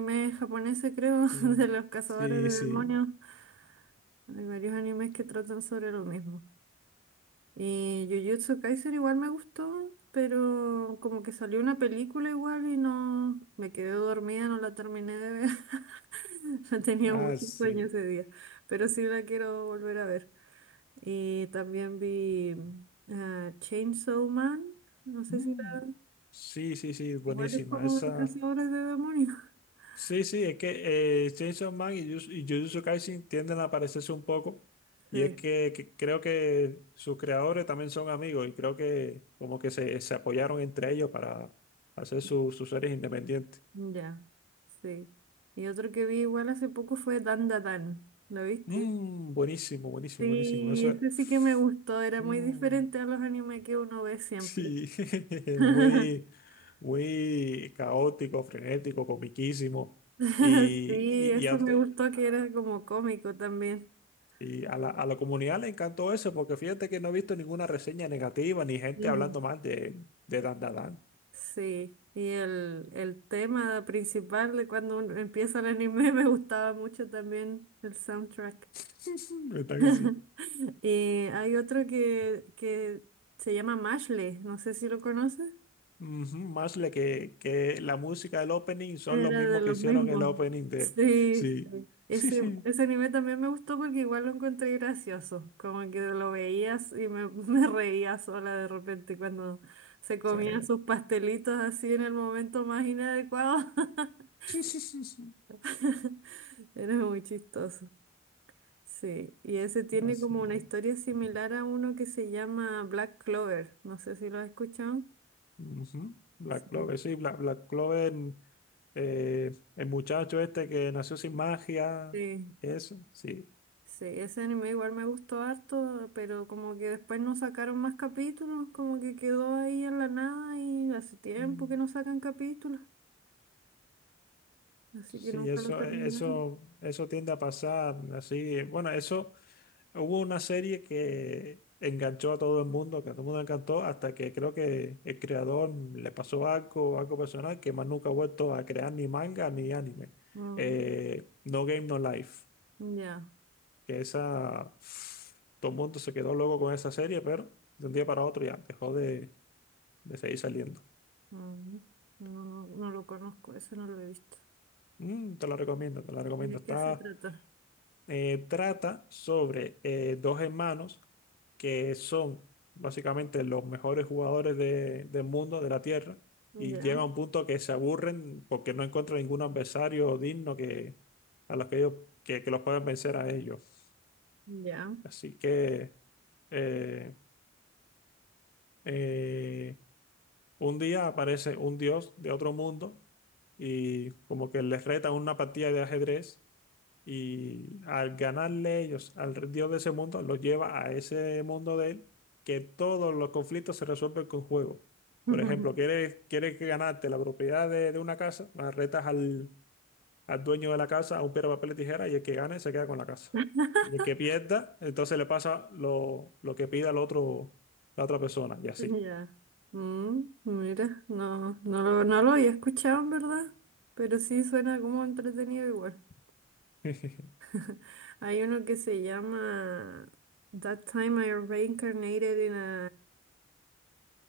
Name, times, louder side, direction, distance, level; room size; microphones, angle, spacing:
voice 1, 0.0-3.4 4.3-6.4 7.6-20.2 21.0-24.7 25.1-25.9 27.3-29.5 29.8-30.1 35.1-35.3 43.7-44.2 44.8-45.1 45.6-48.0 48.3-48.9 50.2-54.7 55.6-56.1 60.2-63.9 69.0-69.4 71.6-71.9 72.2-78.6 79.8-83.0 83.5-85.5 89.1-90.4 91.0-104.1 104.4-104.5 105.5-107.9 109.0-115.1 116.7-116.9 122.1-122.5 124.0-132.8 134.9-136.4 150.3-150.9 152.8-153.3 161.3-161.9 162.2-164.2 166.4-167.4 176.5-177.0 184.5-185.0 205.3-205.7 213.3-214.1 218.8-219.3 219.7-223.5 224.0-226.0 227.4-230.1 230.5-232.9, right 5 dB, 80° right, 0.5 m, -31 dB
voice 2, 1.3-1.6 2.2-3.0 17.1-17.8 25.3-25.8 26.3-28.3 30.0-34.6 35.1-41.5 42.0-43.5 48.7-51.0 52.2-52.8 54.4-56.2 56.8-59.9 60.4-61.8 64.4-71.0 78.7-80.1 86.0-90.9 91.4-91.6 92.2-92.6 100.4-100.6 104.5-105.3 110.5-110.7 115.6-116.1 116.4-118.4 119.0-122.2 122.6-123.4 131.4-131.7 135.3-139.3 139.9-150.1 150.6-152.4 153.9-155.3 155.6-157.5 157.8-159.3 160.0-160.8 165.0-167.1 168.1-171.0 171.6-172.4 172.8-176.2 176.6-180.9 181.5-183.6 185.1-185.9 186.5-187.1 188.8-189.8 190.6-192.9 193.6-196.3 197.1-202.0 202.5-204.8 205.3-209.5 210.3-213.3 213.9-217.5 218.0-218.9 226.8-227.3, left 4 dB, 50° left, 0.5 m, -32 dB
12.0 x 8.2 x 5.3 m
head